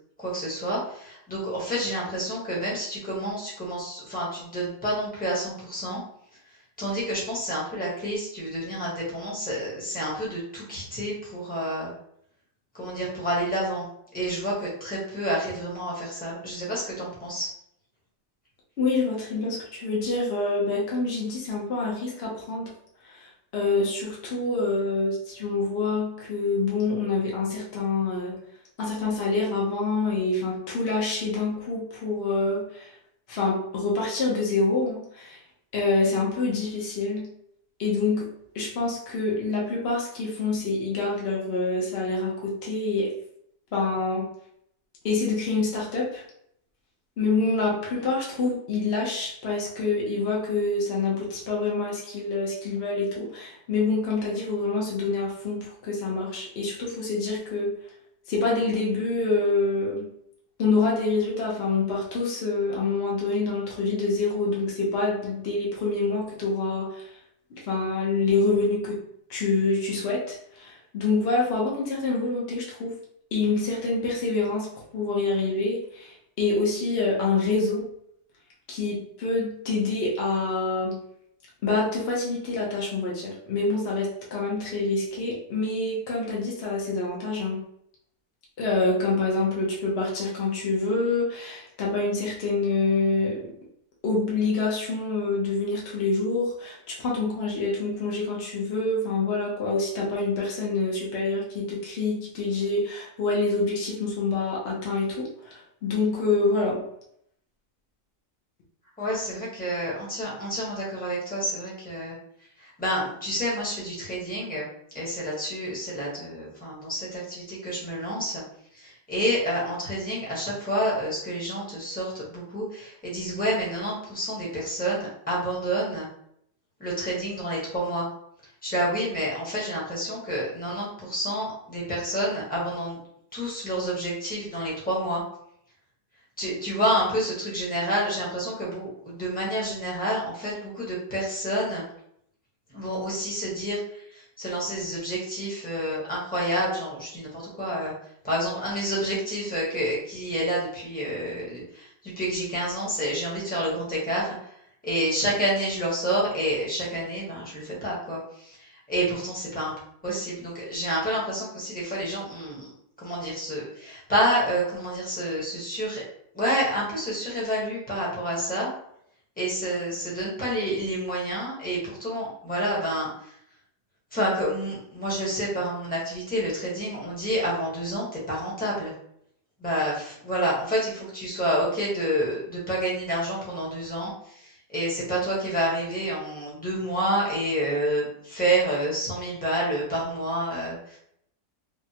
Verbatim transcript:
quoi que ce soit. Donc en fait, j'ai l'impression que même si tu commences, tu commences, enfin, tu te donnes pas non plus à cent pour cent. Tandis que je pense que c'est un peu la clé si tu veux devenir indépendant, c'est c'est un peu de tout quitter pour, euh, comment dire, pour aller de l'avant. Et je vois que très peu arrivent vraiment à faire ça. Je sais pas ce que t'en penses. Oui, je vois très bien ce que tu veux dire. Euh, ben, comme j'ai dit, c'est un peu un risque à prendre. Euh, surtout euh, si on voit que bon, on avait un certain, euh, un certain salaire avant et enfin, tout lâcher d'un coup pour euh, enfin, repartir de zéro, euh, c'est un peu difficile. Et donc, je pense que la plupart, ce qu'ils font, c'est ils gardent leur euh, salaire à côté et enfin, essaient de créer une start-up. Mais bon, la plupart, je trouve, ils lâchent parce qu'ils voient que ça n'aboutit pas vraiment à ce qu'ils euh, ce qu'ils veulent et tout. Mais bon, comme tu as dit, il faut vraiment se donner à fond pour que ça marche. Et surtout, il faut se dire que c'est pas dès le début euh, on aura des résultats. Enfin, on part tous euh, à un moment donné dans notre vie de zéro. Donc, c'est pas dès les premiers mois que tu auras enfin, les revenus que tu, tu souhaites. Donc voilà, il faut avoir une certaine volonté, je trouve, et une certaine persévérance pour pouvoir y arriver. Et aussi euh, un réseau qui peut t'aider à bah, te faciliter la tâche, on va dire. Mais bon, ça reste quand même très risqué. Mais comme tu as dit, ça a ses avantages, hein. Euh, comme par exemple, tu peux partir quand tu veux, t'as pas une certaine euh, obligation euh, de venir tous les jours, tu prends ton congé, ton congé quand tu veux, enfin voilà quoi. Aussi, t'as pas une personne euh, supérieure qui te crie, qui te dit ouais, les objectifs ne sont pas atteints et tout. Donc euh, voilà. Ouais, c'est vrai que entière- entièrement d'accord avec toi. C'est vrai que, ben, tu sais, moi je fais du trading et c'est là-dessus, c'est là de, enfin, dans cette activité que je me lance. Et euh, en trading, à chaque fois, euh, ce que les gens te sortent beaucoup et disent, ouais, mais quatre-vingt-dix pour cent des personnes abandonnent le trading dans les trois mois. Je suis ah oui, mais en fait, j'ai l'impression que quatre-vingt-dix pour cent des personnes abandonnent tous leurs objectifs dans les trois mois. Tu, tu vois un peu ce truc général, j'ai l'impression que beau- de manière générale, en fait, beaucoup de personnes vont aussi se dire, se lancer des objectifs euh, incroyables, genre, je dis n'importe quoi. Euh, par exemple, un de mes objectifs euh, que- qui est là depuis, euh, depuis que j'ai quinze ans, c'est j'ai envie de faire le grand écart. Et chaque année, je le ressors et chaque année, ben, je le fais pas, quoi. Et pourtant, c'est pas impossible. Donc, j'ai un peu l'impression que aussi, des fois, les gens ont, comment dire, ce, pas, euh, comment dire, ce, ce sur, ouais, un peu se surévaluent par rapport à ça et se, se donnent pas les, les moyens. Et pourtant, voilà, ben, enfin, comme moi, je le sais par mon activité, le trading, on dit avant deux ans, t'es pas rentable. Bah, f- voilà, en fait, il faut que tu sois OK de de pas gagner d'argent pendant deux ans. Et c'est pas toi qui va arriver en deux mois et euh, faire euh, cent mille balles par mois. euh.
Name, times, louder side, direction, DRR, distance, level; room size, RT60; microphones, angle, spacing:
voice 1, 0.2-6.0 6.8-11.9 12.7-13.8 14.1-17.5 109.0-112.2 112.6-114.7 114.9-118.4 118.7-126.1 126.8-128.1 128.6-133.0 133.3-135.2 136.4-141.8 142.7-147.9 148.2-154.5 154.8-159.7 160.0-162.7 163.0-166.0 166.3-168.7 169.4-173.3 174.1-178.9 179.6-191.0, equal, 10° left, -6 dB, 0.7 m, -29 dB
voice 2, 18.8-22.7 23.1-28.4 28.8-32.9 33.3-35.4 35.7-37.2 37.8-38.2 38.5-43.1 43.7-44.3 45.0-46.2 47.2-57.7 58.3-60.1 60.6-67.0 67.5-69.0 69.3-72.9 73.3-74.7 74.9-77.8 78.7-81.0 81.6-87.6 88.6-93.4 94.0-106.8, left 3 dB, 55° left, -4 dB, 0.7 m, -26 dB
3.5 x 2.1 x 2.7 m, 0.70 s
omnidirectional pair, 1.8 m